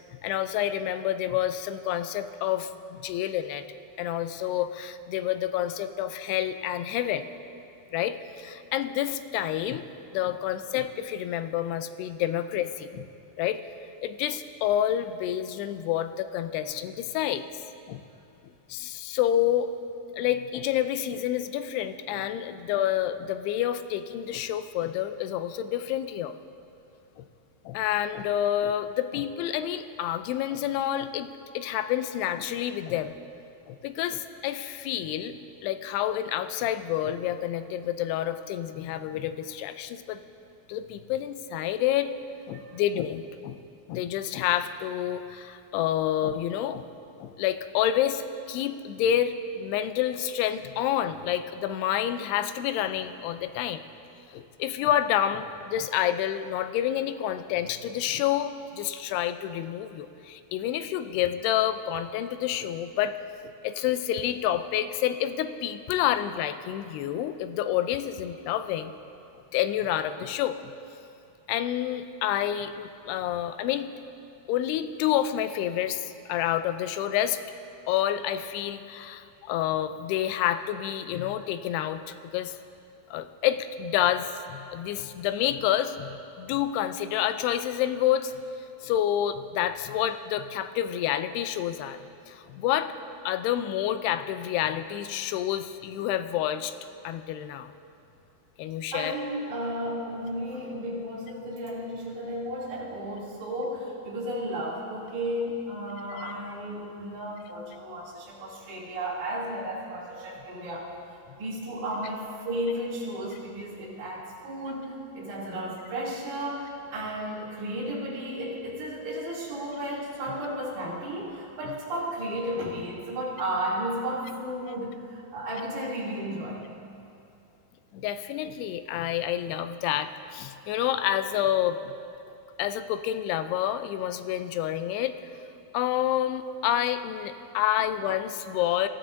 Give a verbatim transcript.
And also I remember there was some concept of jail in it, and also there were the concept of hell and heaven, right? And this time the concept, if you remember, must be democracy, right? It is all based on what the contestant decides. So like each and every season is different, and the the way of taking the show further is also different here. And uh, the people, I mean, arguments and all, it it happens naturally with them, because I feel like how in outside world we are connected with a lot of things, we have a bit of distractions, but to the people inside it, they don't. They just have to uh, you know like always keep their mental strength on, like the mind has to be running all the time. If you are dumb, just idle, not giving any content to the show, just try to remove you. Even if you give the content to the show, but it's on silly topics, and if the people aren't liking you, if the audience isn't loving, then you're out of the show. And I, uh, I mean, only two of my favorites are out of the show. Rest all I feel uh, they had to be, you know, taken out, because uh, it does this. The makers do consider our choices and votes, so that's what the captive reality shows are. What other more captive reality shows you have watched until now? Can you I share? think uh, the main Big Boss, like the reality show that I watch, and also because I love cooking, uh, I love watching MasterChef Australia as well as MasterChef India. These two are my favorite shows because it adds food, it adds a lot of pressure and creativity. It, it's a, it is a show where it's not about personality, but it's about creativity. It's about art and it's about food, uh, which I really enjoy. Definitely, I I love that. You know, as a as a cooking lover, you must be enjoying it. Um, I I once watched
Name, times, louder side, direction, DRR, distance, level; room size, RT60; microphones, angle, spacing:
voice 1, 0.2-3.6 4.0-7.3 7.9-9.8 10.1-13.1 13.4-13.6 14.0-17.4 17.9-18.0 18.7-19.7 20.1-26.3 27.2-27.3 27.7-31.3 31.5-33.2 33.7-40.2 40.7-42.1 42.5-43.6 43.9-46.9 47.2-53.8 54.3-63.1 63.4-68.9 69.5-70.7 71.5-73.9 74.5-77.4 77.9-82.6 83.1-88.4 88.8-92.0 92.3-92.9 93.3-96.7 97.0-97.7 98.6-99.2 106.1-106.3 127.9-131.9 132.6-135.2 135.7-138.9, left 11 dB, 85° left, 10 dB, 2.6 m, -28 dB
voice 2, 98.9-110.9 111.3-126.6 137.8-137.9, equal, 50° right, -8 dB, 4.0 m, -33 dB
22.5 x 14.0 x 2.6 m, 2.6 s
omnidirectional pair, 4.6 m